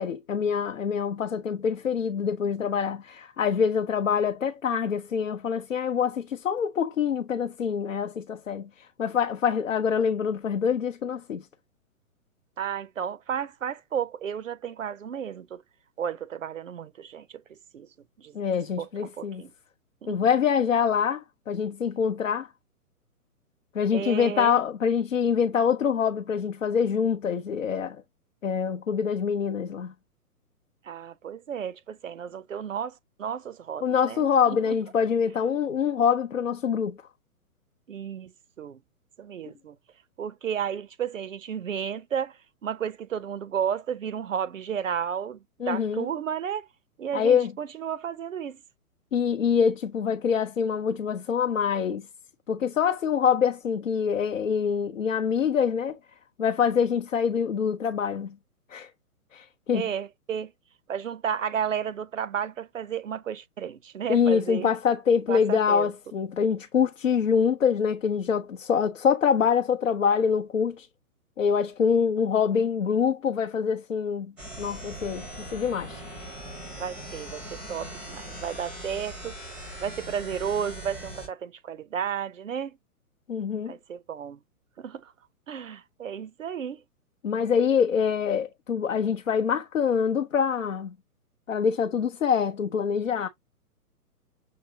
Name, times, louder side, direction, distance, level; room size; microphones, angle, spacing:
voice 1, 0.0-11.4 18.3-19.4 20.1-22.5 23.7-28.0 28.4-29.9 33.8-37.0 45.6-46.1 47.1-47.5 49.1-52.0 52.5-56.0 56.4-58.4 58.7-58.9 59.3-59.9 64.1-70.9 71.4-74.3 74.6-76.0 83.3-83.7 87.2-90.9 91.5-93.3, left 7 dB, 60° left, 0.7 m, -25 dB
voice 2, 12.6-15.6 16.0-17.4 17.7-17.9 18.2-18.4 18.8-19.5 20.0-20.2 23.9-24.6 30.8-34.8 37.9-38.3 38.6-38.8 39.2-39.8 40.2-46.6 47.0-48.6 59.7-60.5 60.9-64.7 65.3-65.9 76.8-79.4 79.8-82.8 83.7-84.4 84.8-85.1 85.5-86.8, right 8 dB, 60° right, 0.6 m, -33 dB
sound 1, 74.4-81.3, equal, 5° right, 0.7 m, -40 dB
6.8 x 2.8 x 2.7 m
figure-of-eight pair, 125°, 45 cm